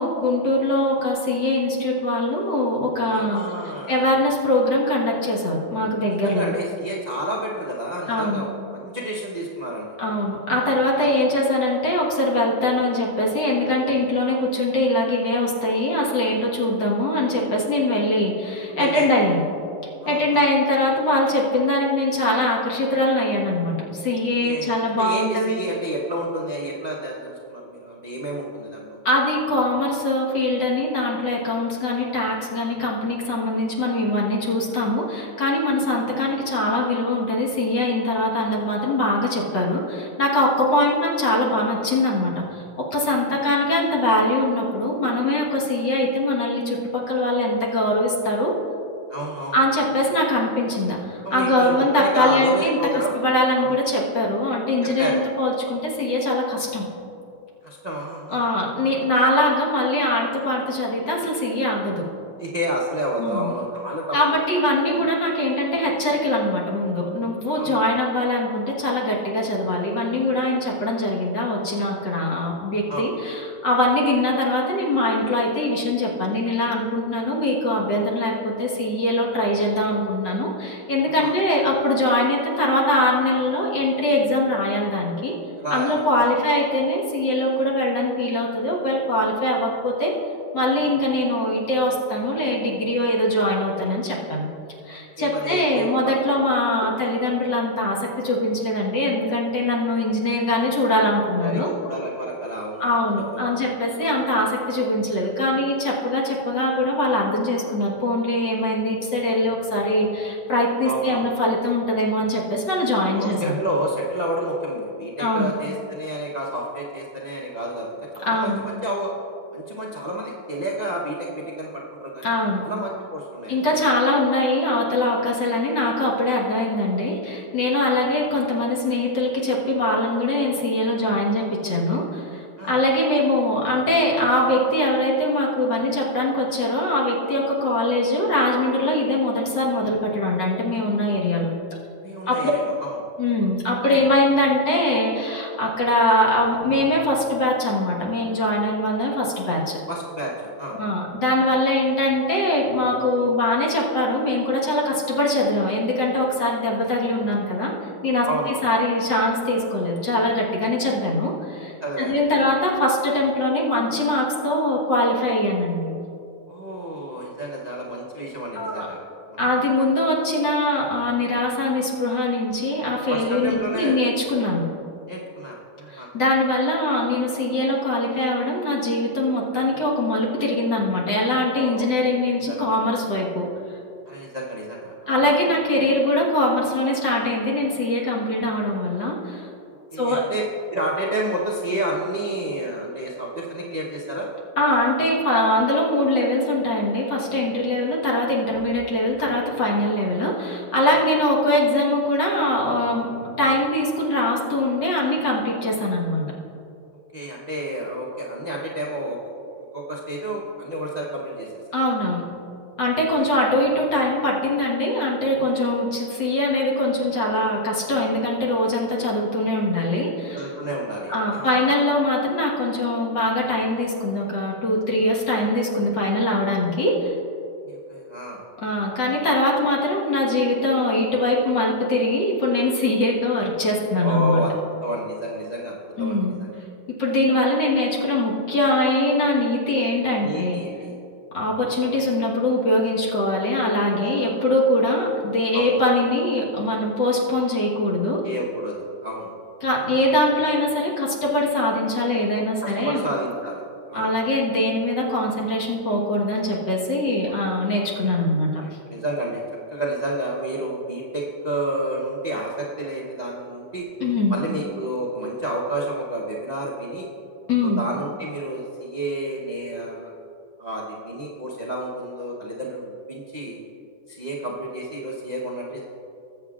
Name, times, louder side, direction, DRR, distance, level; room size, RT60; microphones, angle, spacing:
voice 1, 0.0-3.4 3.9-6.4 8.1-8.5 10.0-19.4 20.1-25.6 29.1-48.6 49.5-52.8 53.2-56.9 58.3-62.0 63.2-63.5 64.1-85.3 85.7-90.1 90.5-94.5 94.9-101.7 102.8-113.5 115.2-115.6 118.3-118.6 122.2-122.6 123.5-141.5 142.3-142.5 143.2-149.8 150.7-157.7 158.0-158.3 158.6-165.9 168.5-168.9 169.4-174.6 175.9-183.5 185.1-189.5 190.0-190.3 194.6-206.3 211.7-212.2 212.8-220.4 221.1-227.1 228.6-234.4 236.0-236.3 237.0-240.6 241.3-248.2 249.6-253.0 253.9-258.5 264.0-264.4 267.5-267.8, left 1 dB, 55° left, -2 dB, 2.0 m, -22 dB
voice 2, 3.1-4.0 6.2-10.0 11.0-11.1 18.7-19.1 20.0-20.5 24.4-29.0 35.8-35.9 43.3-43.4 49.1-49.5 51.2-53.2 53.6-53.8 54.8-55.2 57.6-58.5 62.4-64.2 64.8-65.0 67.6-67.8 72.9-73.1 81.1-81.4 85.6-86.3 90.8-90.9 95.2-95.9 96.4-96.5 96.8-96.9 101.4-103.0 103.3-103.5 104.0-104.1 110.8-111.3 113.1-119.1 119.5-121.3 121.6-122.3 122.6-123.6 127.7-128.0 132.6-133.0 142.0-143.0 149.9-150.8 158.2-158.6 161.8-162.4 166.5-169.0 169.3-169.4 173.1-174.0 175.1-176.1 181.5-181.9 182.5-182.7 184.1-185.4 189.9-190.4 190.7-194.3 200.9-201.1 207.1-211.5 213.1-213.3 220.3-221.7 227.6-228.4 234.0-234.5 234.8-236.5 240.2-241.0 244.1-244.3 245.5-245.7 248.2-249.3 252.6-253.6 253.9-254.1 257.0-257.4 258.5-259.4 259.7-263.8 264.3-267.1 267.6-270.1 270.6-273.6 274.1-275.8, right 1 dB, 45° right, -4 dB, 0.5 m, -30 dB
19.5 x 7.8 x 2.4 m, 2.7 s
omnidirectional pair, 2.4 m